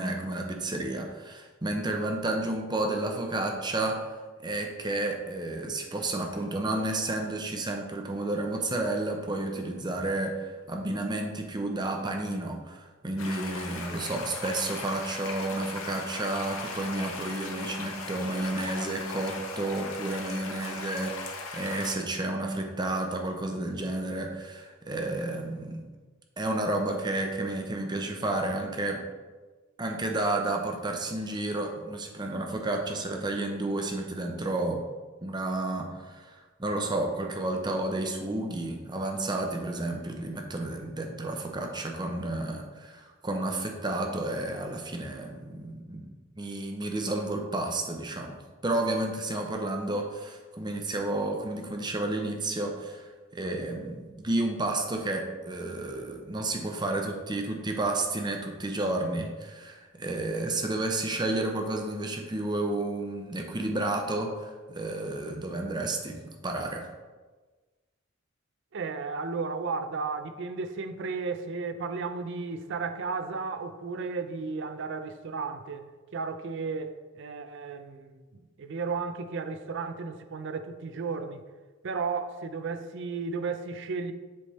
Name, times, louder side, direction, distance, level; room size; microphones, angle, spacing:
voice 1, 0.0-4.0 4.4-25.8 26.4-29.0 29.8-34.8 35.2-66.8, right 2 dB, 20° right, 0.7 m, -31 dB
sound 1, 13.2-21.9, left 3 dB, 75° left, 0.9 m, -38 dB
voice 2, 68.7-78.2 78.6-81.4 81.8-84.1, right 4 dB, 60° right, 0.5 m, -34 dB
7.5 x 3.4 x 4.1 m
head